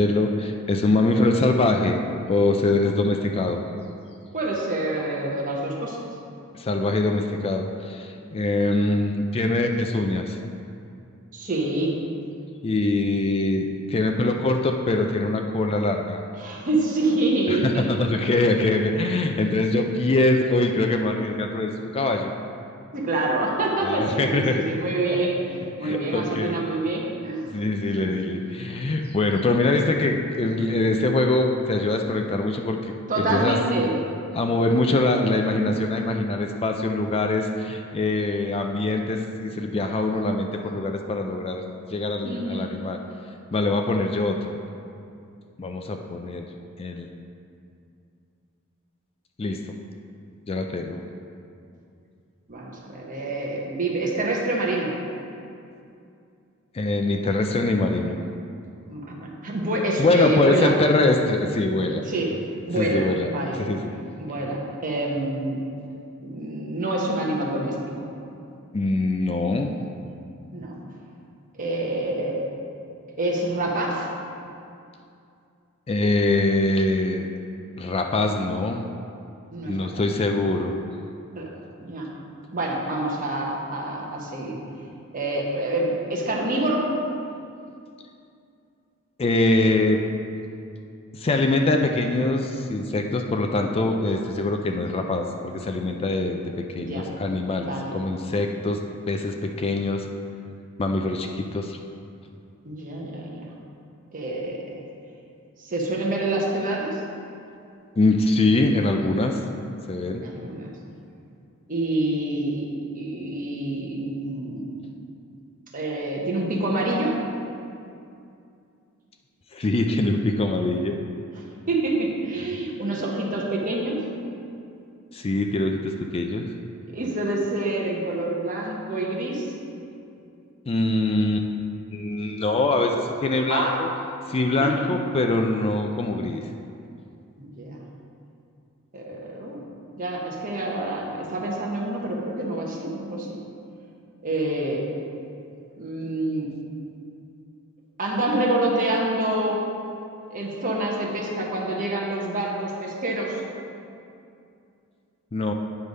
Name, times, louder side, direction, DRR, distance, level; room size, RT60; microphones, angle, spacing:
voice 1, 0.0-3.6 6.5-10.4 12.6-16.2 17.5-22.3 23.8-24.6 25.8-26.5 27.5-33.6 34.3-41.6 41.9-43.0 43.5-44.6 45.6-46.5 46.8-47.1 49.4-49.6 50.5-51.0 56.7-58.2 60.0-62.0 62.8-63.3 63.6-63.9 68.7-69.8 75.9-77.3 77.8-78.9 79.7-80.8 89.2-90.0 91.1-100.1 100.8-101.8 108.0-109.4 109.9-110.2 119.5-121.0 125.1-126.5 130.7-131.5 131.9-133.9 134.3-136.4 155.3-155.5, left 2 dB, 25° left, 4 dB, 0.3 m, -23 dB
voice 2, 4.3-6.1 11.3-11.9 16.4-17.8 22.9-27.5 28.0-28.5 33.1-33.9 42.2-42.7 52.5-54.9 58.8-60.7 61.4-61.5 61.9-62.3 62.7-63.6 64.2-65.6 66.2-67.8 70.5-70.8 71.5-72.4 73.2-74.1 79.5-79.9 81.4-81.5 81.8-82.1 82.5-84.6 85.1-86.9 96.8-97.1 97.5-97.9 102.6-103.5 104.1-104.6 105.6-107.0 110.1-110.7 111.7-112.6 112.9-114.8 115.7-117.2 121.4-124.0 126.9-129.5 133.5-133.8 134.6-134.8 137.4-137.8 138.9-139.6 140.0-143.3 144.2-144.8 145.8-146.5 148.0-149.6 150.3-153.4, right 2 dB, 40° right, -2 dB, 1.0 m, -27 dB
9.1 x 3.3 x 5.3 m, 2.5 s
head